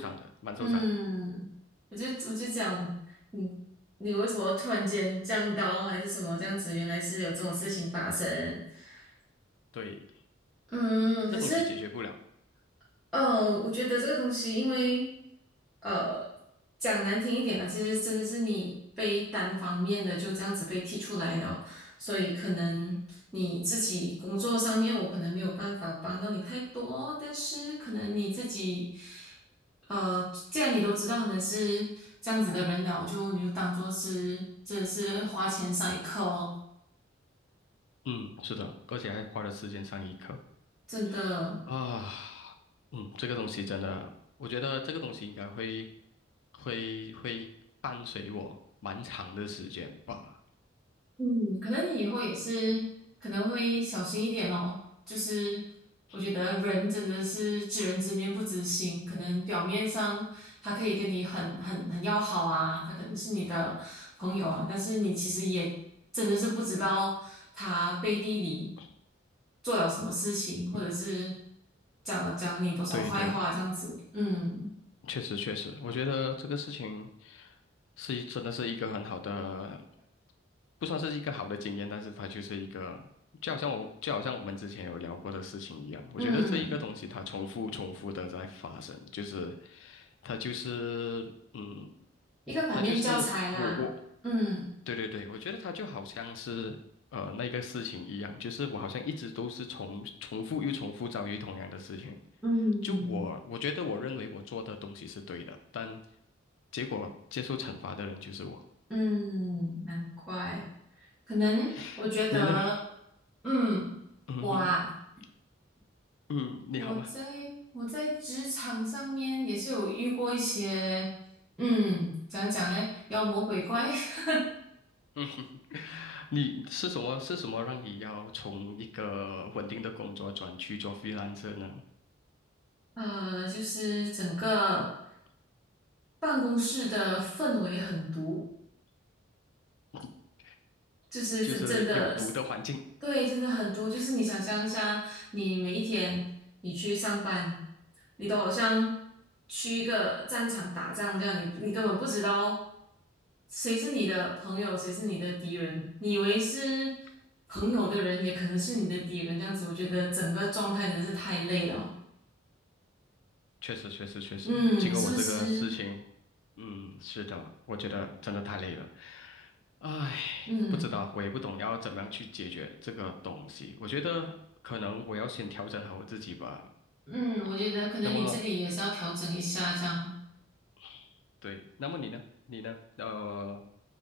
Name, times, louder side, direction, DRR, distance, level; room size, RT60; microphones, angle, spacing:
voice 1, 0.0-0.9 9.7-10.0 11.3-12.2 38.0-40.4 41.1-41.3 41.7-42.5 42.9-44.1 44.4-45.9 46.5-47.5 47.8-50.4 56.1-56.2 68.8-68.9 70.7-70.8 72.9-73.4 75.0-77.5 78.0-79.8 80.8-83.1 83.4-91.9 92.7-93.3 93.5-93.9 94.9-96.8 97.1-102.2 102.8-106.0 106.7-108.6 111.7-112.0 112.3-112.8 114.3-114.7 116.3-117.1 125.2-131.8 139.9-140.1 140.4-140.5 141.4-142.8 163.6-166.0 166.6-169.5 169.8-170.5 170.8-174.4 174.6-176.7 178.0-178.4 180.8-181.1 181.4-182.2 182.5-183.7, left 5 dB, 80° left, 6 dB, 0.3 m, -37 dB
voice 2, 0.6-1.5 1.9-2.9 3.3-3.6 4.0-9.0 10.7-11.6 13.1-15.1 15.8-16.2 16.8-23.0 23.3-29.3 29.9-30.3 30.5-36.5 40.9-41.6 51.2-52.9 53.2-54.8 55.1-55.6 56.1-65.7 66.1-68.7 69.6-71.3 72.0-74.7 86.2-86.6 92.5-93.8 94.2-94.7 102.4-103.2 108.9-110.7 111.3-111.7 112.0-112.7 113.4-113.9 114.4-114.9 116.7-121.1 121.6-124.4 133.0-134.9 136.2-138.4 141.1-142.2 143.0-146.3 146.6-147.6 148.2-148.9 149.5-152.6 153.5-157.0 157.5-161.9 164.4-165.7 170.5-170.9 177.1-180.1, equal, ahead, -11 dB, 0.7 m, -31 dB
2.4 x 2.0 x 3.4 m, 0.74 s
head